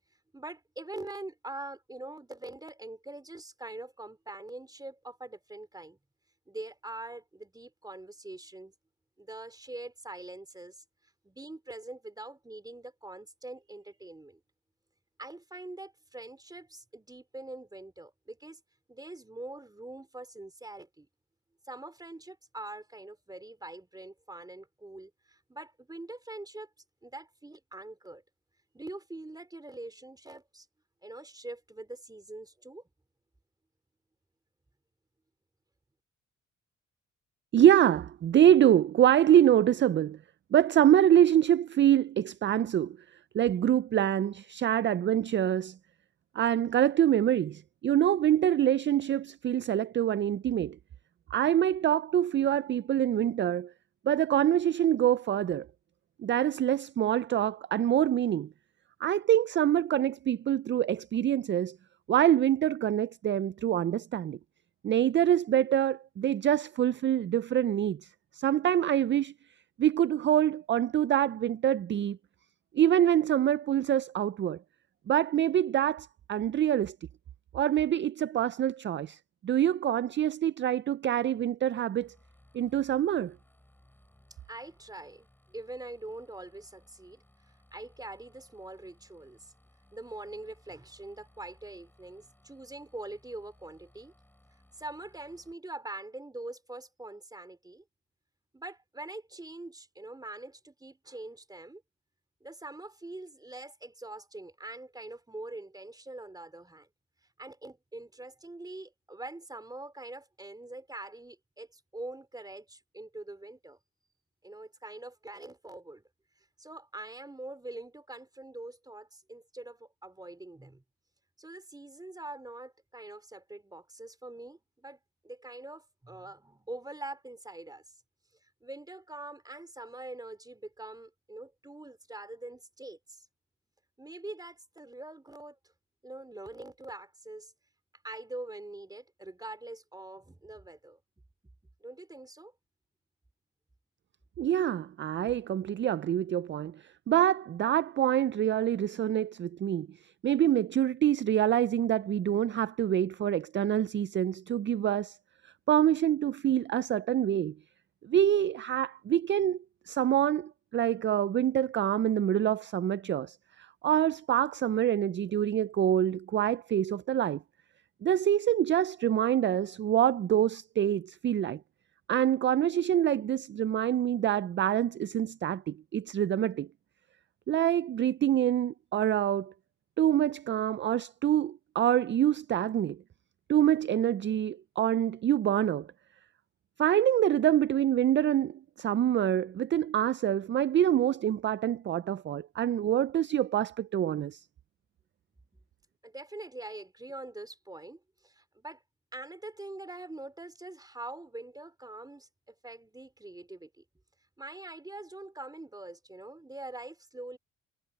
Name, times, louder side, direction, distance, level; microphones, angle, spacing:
voice 1, 0.3-6.0 6.5-8.7 9.2-10.8 11.2-14.4 15.2-18.6 18.9-21.1 21.6-26.7 27.0-28.2 28.7-30.7 31.0-32.8 84.5-87.2 87.7-89.5 89.9-94.1 94.7-97.8 98.5-101.8 102.4-106.9 107.4-113.8 114.4-116.0 116.6-120.8 121.4-125.0 125.2-127.8 128.6-133.2 134.0-135.6 136.0-137.5 138.0-141.0 141.8-142.5 196.0-198.8 199.1-203.8 204.4-207.4, right 2 dB, 15° right, 3.2 m, -44 dB
voice 2, 37.5-40.2 40.5-43.0 43.3-45.8 46.4-50.8 51.3-53.7 54.1-55.7 56.2-58.5 59.0-61.8 62.1-64.4 64.8-69.3 69.8-72.2 72.7-74.6 75.1-77.0 77.5-82.1 82.5-83.3 144.4-149.9 150.2-155.2 155.4-157.5 158.0-159.6 159.9-167.4 168.0-171.6 172.1-176.7 177.5-179.5 180.0-183.0 183.5-185.9 186.8-194.4, right 11 dB, 40° right, 0.4 m, -25 dB
sound 1, 82.0-95.5, left 1 dB, 5° left, 7.6 m, -63 dB
cardioid pair, 90°, 30 cm